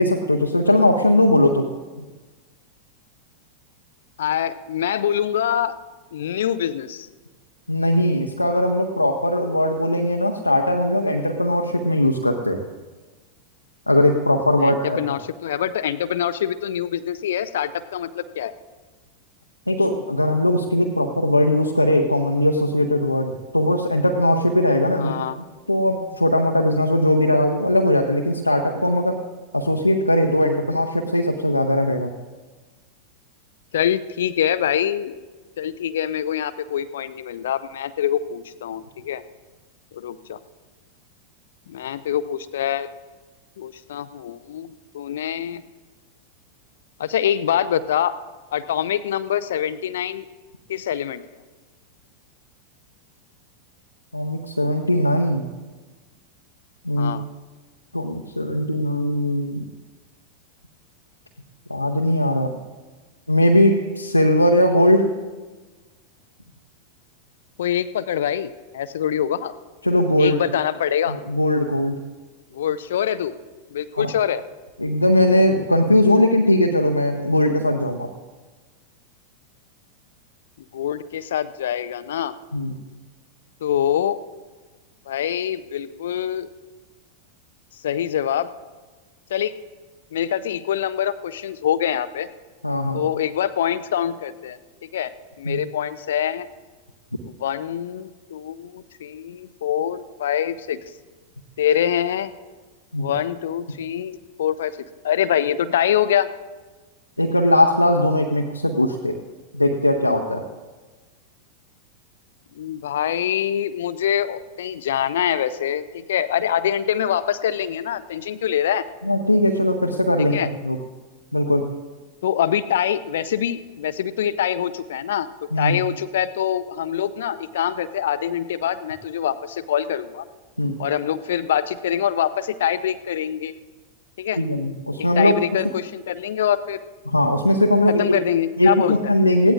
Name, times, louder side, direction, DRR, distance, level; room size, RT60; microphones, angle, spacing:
voice 1, 0.0-1.7 7.7-12.6 13.9-15.0 19.7-25.1 25.7-29.2 29.5-32.1 54.1-55.5 56.8-57.1 57.9-59.7 61.7-62.6 63.3-65.1 69.8-70.4 71.1-71.9 74.0-74.1 74.8-78.1 82.5-82.7 92.6-93.0 95.4-95.6 102.9-103.1 107.2-109.2 109.5-110.4 119.0-120.8 121.3-121.7 125.5-125.8 130.6-130.8 134.4-135.6 137.1-138.2 138.6-139.5, left 1 dB, 85° left, 1 dB, 0.8 m, -19 dB
voice 2, 4.2-5.8 6.1-7.1 14.6-18.5 25.0-25.4 33.7-35.2 35.6-39.2 39.9-40.4 41.7-42.9 43.6-45.6 47.0-48.1 48.5-50.2 50.7-51.2 57.0-57.2 67.6-69.5 70.2-71.1 72.5-73.3 73.7-74.4 80.7-82.3 83.6-84.2 85.1-86.5 87.8-88.5 89.3-89.5 90.1-92.3 92.9-95.1 95.4-96.5 97.4-100.8 101.6-102.3 103.0-104.8 105.0-106.3 112.6-118.8 120.2-120.5 122.2-125.3 125.6-130.2 130.8-133.5 134.2-134.4 135.0-136.8 137.9-139.0, left 10 dB, 60° left, 13 dB, 0.5 m, -24 dB
19.5 x 15.5 x 2.5 m, 1.3 s
figure-of-eight pair, 90°, 0 cm